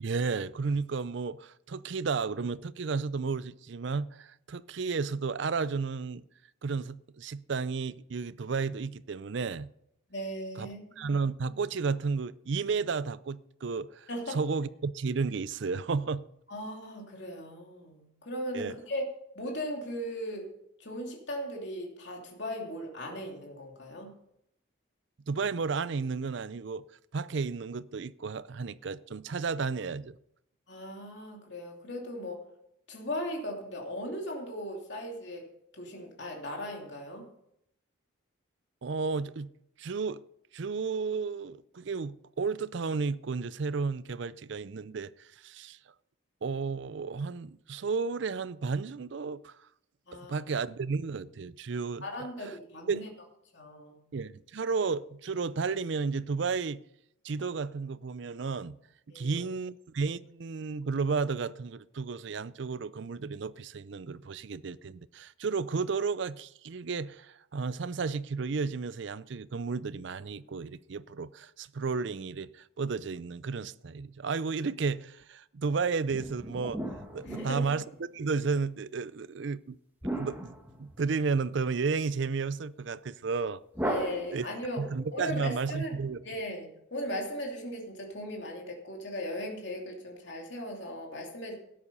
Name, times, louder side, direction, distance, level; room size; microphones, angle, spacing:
voice 1, 0.0-6.2 6.6-9.7 10.6-10.7 11.0-16.2 18.5-18.7 25.3-26.8 27.1-30.2 38.8-39.5 39.8-40.2 40.5-45.8 46.4-49.6 50.1-52.6 52.9-53.0 54.1-56.8 57.2-58.8 59.1-76.8 77.1-77.8 78.1-79.8 80.0-83.6 84.3-84.5 84.8-86.2, right 4 dB, 60° right, 0.5 m, -33 dB
voice 2, 10.1-11.2 14.1-14.4 16.5-19.0 19.3-20.5 20.8-24.1 30.7-32.4 32.9-35.5 35.7-37.3 50.1-50.4 52.0-53.1 53.5-54.0 59.1-59.4 77.2-77.7 83.8-84.8 85.1-85.9 86.2-91.6, equal, 55° left, 2.9 m, -38 dB
sound 1, 76.1-78.1 80.0-81.4 83.7-84.8, right 1 dB, 10° right, 1.5 m, -36 dB
13.0 x 10.0 x 5.4 m
head